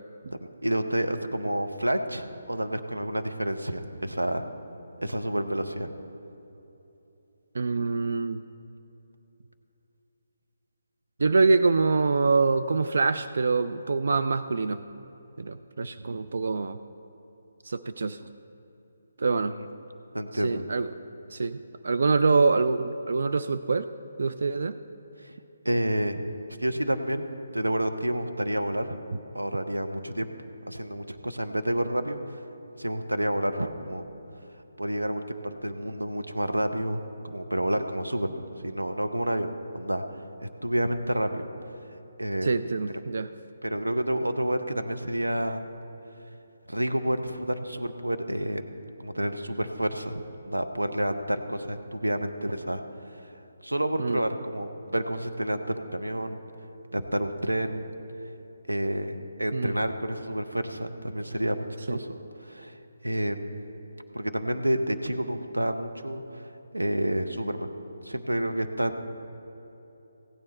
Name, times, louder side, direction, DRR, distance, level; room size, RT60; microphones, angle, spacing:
voice 1, 0.6-4.5 5.0-5.9 19.6-19.7 20.1-20.6 25.2-25.3 25.6-26.3 26.6-27.3 27.5-29.0 29.3-30.3 30.7-32.4 32.8-34.0 34.8-40.0 40.4-41.5 42.2-42.5 43.6-45.6 46.7-48.6 49.0-53.3 53.6-56.4 56.9-57.8 58.7-62.8 63.0-63.6 64.1-66.5 66.7-67.7 68.0-69.0, right 1 dB, 90° right, 7 dB, 0.7 m, -29 dB
voice 2, 7.5-8.4 11.2-14.8 15.4-16.8 17.7-18.3 19.2-19.6 20.4-20.9 21.3-21.6 21.8-23.9 24.2-24.8 42.4-43.3 54.0-54.2 59.5-59.7 61.9-62.0, right 4 dB, 60° right, 10 dB, 0.3 m, -25 dB
15.5 x 9.6 x 4.3 m, 3.0 s
figure-of-eight pair, 145°, 0 cm